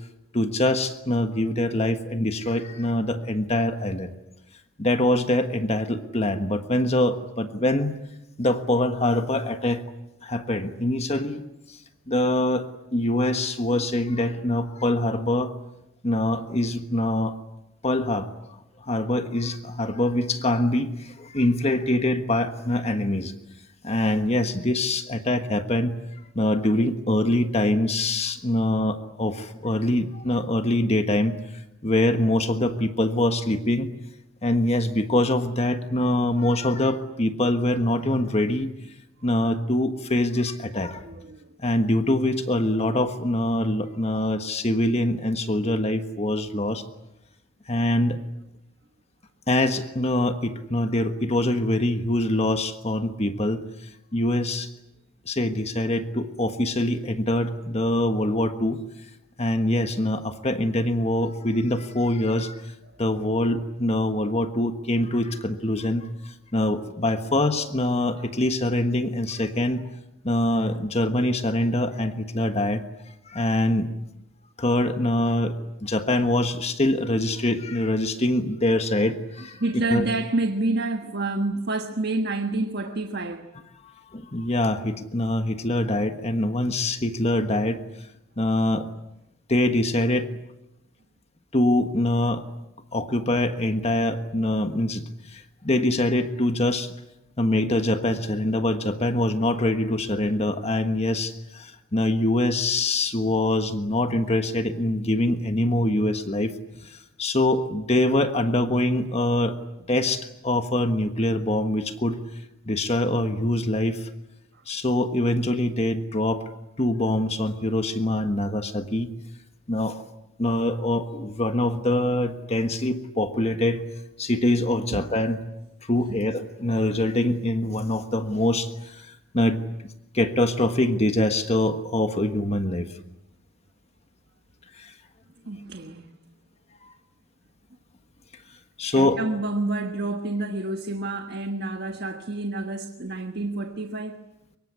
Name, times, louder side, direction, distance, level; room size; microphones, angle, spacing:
voice 1, 0.3-4.1 4.8-8.0 8.4-9.8 10.2-11.4 12.1-12.6 12.9-15.5 16.0-17.3 17.8-18.3 18.9-20.9 21.3-23.3 23.8-26.0 26.3-31.4 31.8-33.9 34.4-38.7 39.2-41.0 41.6-46.8 47.7-48.2 49.5-53.6 54.1-54.7 55.3-58.8 59.4-62.5 63.0-66.1 66.5-69.8 70.2-72.8 73.3-73.9 74.6-75.5 75.8-79.5 79.9-80.1 84.1-87.8 88.4-88.8 89.5-90.2 91.5-92.4 92.9-95.0 95.6-96.9 97.4-101.3 101.9-106.5 107.2-109.5 109.9-112.2 112.7-114.0 114.7-116.4 116.8-119.1 119.7-120.0 120.4-123.8 124.2-125.4 125.9-128.7 129.3-129.6 130.1-132.9 138.8-139.2, left 1 dB, 30° left, 1.4 m, -24 dB
voice 2, 41.0-41.5 79.6-83.5 124.9-125.1 126.1-126.2 135.5-136.1 138.9-144.2, right 2 dB, 50° right, 1.4 m, -28 dB
24.5 x 23.0 x 9.7 m
head